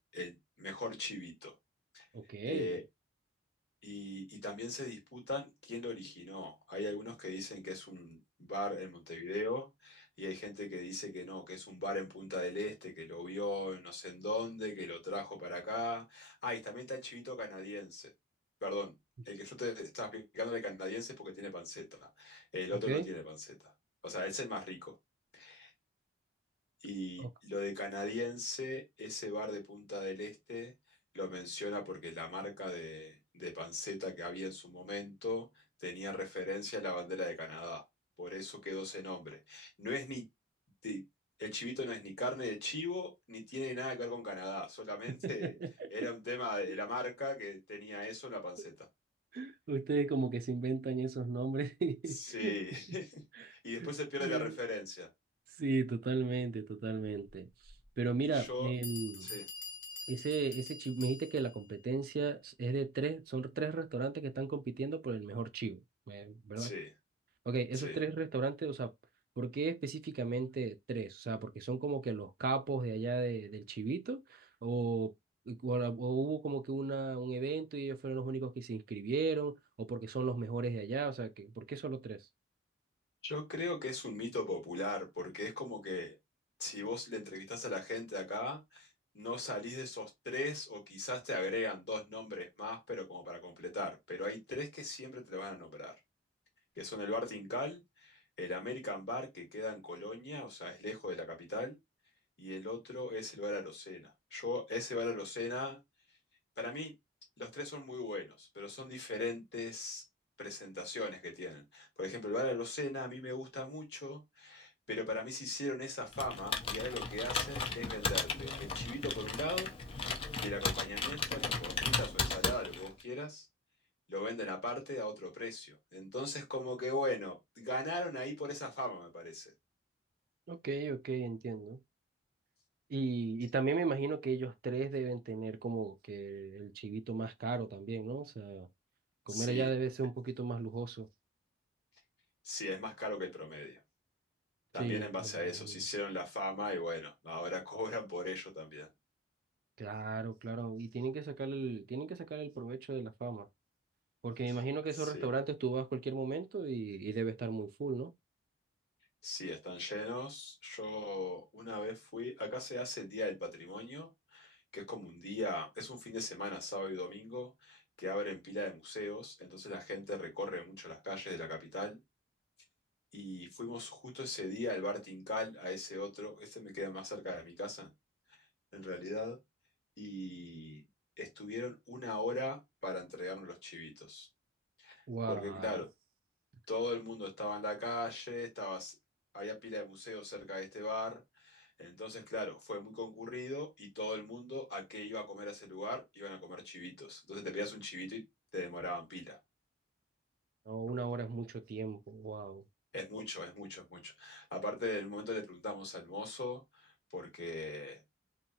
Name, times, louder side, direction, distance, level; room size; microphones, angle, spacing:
voice 1, 0.1-1.5 1.9-2.0 2.5-2.8 3.8-18.1 18.6-18.9 19.3-23.3 24.0-24.9 25.3-25.7 26.8-30.7 31.1-35.5 35.8-37.8 38.2-40.2 40.8-41.0 41.4-45.5 45.9-48.7 52.1-53.2 53.5-55.1 58.2-58.7 59.2-59.4 66.6-66.9 67.8-68.0 83.2-86.2 86.6-88.9 89.1-95.9 96.8-101.8 102.4-105.8 106.6-106.9 107.4-110.0 110.4-119.7 120.4-123.5 124.1-129.5 139.3-139.7 142.4-143.8 144.7-148.9 154.5-154.6 155.0-155.3 159.2-172.0 173.1-177.9 178.7-179.4 180.0-180.8 181.2-184.3 184.8-184.9 185.3-185.9 186.7-188.9 189.3-198.2 198.5-199.4 202.9-208.1, left 2 dB, 60° left, 1.2 m, -39 dB
voice 2, 2.1-2.8 22.9-23.1 27.2-27.3 45.1-46.1 46.7-46.8 49.3-52.6 53.5-53.6 53.8-53.9 54.2-54.6 55.6-57.5 58.0-59.3 60.1-65.8 66.1-66.7 67.5-68.9 69.4-75.1 75.5-82.2 130.5-131.8 132.9-138.7 139.3-141.1 144.8-145.8 149.8-153.5 154.2-158.1 185.1-185.7 200.7-202.6, right 4 dB, 50° right, 0.3 m, -36 dB
Bell, 57.6-57.7 58.4-58.5 58.8-61.6, left 3 dB, 85° left, 1.1 m, -46 dB
Computer keyboard, 116.1-123.0, left 4 dB, 30° left, 0.4 m, -36 dB
2.8 x 2.2 x 2.7 m
head